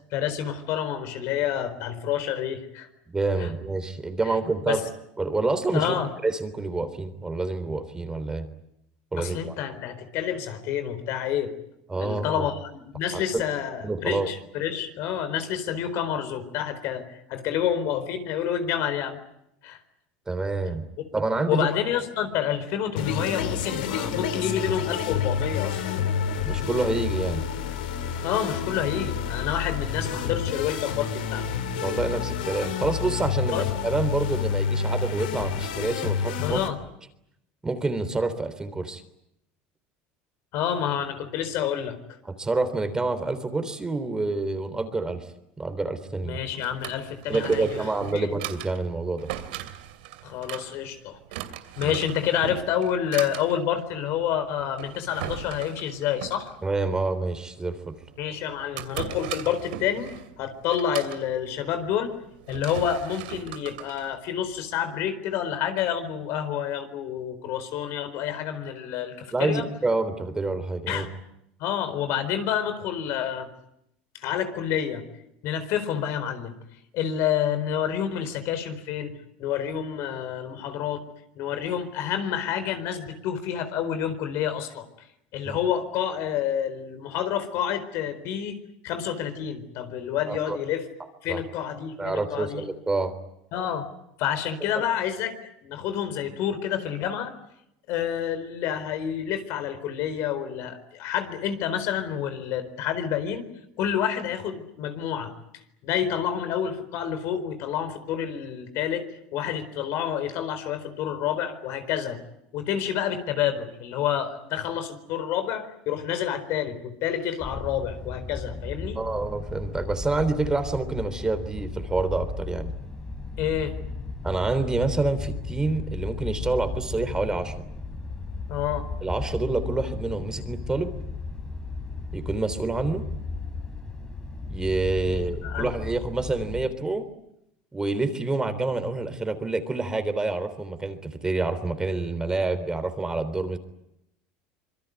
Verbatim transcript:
كراسي محترمه، مش اللي هي بتاع الفراشه دي. جامد ماشي. الجامعة ممكن بس طب ولا ولا أصلا مش لازم اه كراسي، ممكن يبقوا واقفين ولا لازم يبقوا واقفين ولا إيه؟ ولا لازم اصل انت يبقوا انت هتتكلم ساعتين وبتاع ايه. الطلبه، آه الناس لسه حسيت كده خلاص. فريش فريش، اه الناس لسه نيو كامرز وبتاع، هتك... هتكلمهم واقفين هيقولوا ايه الجامعه دي يعني. تمام. طب أنا عندي وبعدين فكرة. يا اسطى انت ال ألفين وتمنمية ممكن ممكن يجي منهم ألف وأربعمية اصلا. مش كله هيجي يعني. اه مش كله هيجي، انا واحد من الناس ما حضرتش الويلكم بارتي بتاعته. والله نفس الكلام. خلاص بص، عشان نبقى في اه الأمان برضو إن ما يجيش عدد ويطلع مفيش كراسي ونتحط في موقف، اه ممكن نتصرف في ألفين كرسي. اه ما انا كنت لسه هقول لك. هتصرف من الجامعة في ألف كرسي و... ونأجر ألف، نأجر ألف تانيين. ماشي يا عم، الألف كده التاني كده الجامعة عمالة هنأجل. بادجت يعني الموضوع ده. خلاص قشطة. ماشي، انت كده عرفت اول اول بارت اللي هو من تسعة ل حداشر هيمشي ازاي، صح؟ تمام اه ماشي زي الفل. ماشي يا معلم، هندخل في البارت التاني. هتطلع ال- الشباب دول اللي هو ممكن يبقى في نص ساعة بريك كده ولا حاجة، ياخدوا قهوة، ياخدوا كرواسون، ياخدوا أي حاجة من ال- لا عايز الكافيتيريا. حاجة اه من الكافيتيريا ولا حاجة ماشي. اه وبعدين بقى ندخل آه، على الكلية، نلففهم بقى يا معلم. ال- نوريهم السكاشن فين، نوريهم آه، المحاضرات، نوريهم أهم حاجة الناس بتتوه فيها في أول يوم كلية أصلا، اللي هو قاع آه، المحاضرة في قاعة بي خمسة وتلاتين. طب الواد يقعد آه، يلف، فين صح. القاعة دي، ما فين يعرفش القاعة يوصل دي. للقاع. اه فعشان كده بقى عايزك ناخدهم زي تور كده في الجامعة. آه، اللي هيلف على الكلية، ولا حد انت مثلا والاتحاد الباقيين، كل واحد هياخد مجموعة. ده يطلعهم الأول في القاعة اللي فوق، ويطلعهم في الدور الثالث، وواحد يطلعه يطلع شوية في الدور الرابع، وهكذا. وتمشي بقى بالتبادل، اللي هو ده خلص الدور الرابع يروح نازل على الثالث، والثالث يطلع على الرابع، وهكذا. اه فاهمني؟ آه، فهمتك. بس انا عندي فكرة احسن ممكن نمشيها بدي في الحوار ده اكتر يعني. ايه. انا عندي مثلا في التيم اللي ممكن يشتغلوا على القصة دي حوالي عشرة. اه العشرة دول لو كل واحد منهم مسك مية طالب يكون مسؤول عنه، ي... كل واحد ياخد مثلا ال مية بتوعه ويلف بيهم على الجامعة من اولها لاخرها، كل كل حاجة بقى، يعرفهم مكان الكافيتيريا، يعرفهم مكان الملاعب، يعرفهم على الدورم.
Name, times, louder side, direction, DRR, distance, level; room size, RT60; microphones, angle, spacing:
voice 1, 0.1-2.9 3.4-3.5 4.3-4.4 4.7-4.9 5.7-6.1 9.2-11.5 12.0-19.2 19.6-19.8 21.5-25.8 28.2-31.5 33.5-33.7 36.4-36.8 40.5-42.0 46.2-48.3 50.2-51.2 51.8-56.5 58.2-60.1 60.4-62.1 62.5-69.6 70.9-71.1 71.6-73.5 74.1-75.0 75.4-76.5 76.9-79.1 79.4-81.1 81.4-84.9 85.3-88.6 88.8-90.9 91.2-92.6 93.5-93.9 94.2-95.3 95.6-97.3 97.9-103.4 103.8-105.3 105.8-109.1 109.3-112.2 112.5-119.0 123.4-123.7 128.5-128.9 135.1-135.7, left 9 dB, 60° left, 10 dB, 4.3 m, -28 dB
voice 2, 3.1-4.8 5.2-5.9 6.2-8.5 9.1-9.5 11.9-12.4 13.3-13.4 13.8-14.3 20.3-20.8 21.1-21.7 26.4-27.4 31.8-36.6 37.6-39.0 42.4-45.2 45.6-46.4 47.3-49.3 51.8-52.0 56.6-57.9 69.3-71.1 85.4-85.6 90.3-90.6 91.3-91.4 92.0-93.1 94.7-94.8 118.9-122.7 124.2-127.7 129.0-130.9 132.1-133.0 134.5-137.0 137.7-143.6, right 3 dB, 15° right, 10 dB, 3.5 m, -27 dB
Beat To Bass Clip, 23.0-36.7, left 7 dB, 90° left, 3.1 m, -29 dB
Drawer open or close, 46.3-64.8, right 13 dB, 85° right, 2.6 m, -39 dB
sound 1, 117.4-136.7, left 3 dB, 15° left, 3.7 m, -35 dB
26.5 x 22.5 x 9.5 m, 0.79 s
supercardioid pair, 115°, 5 cm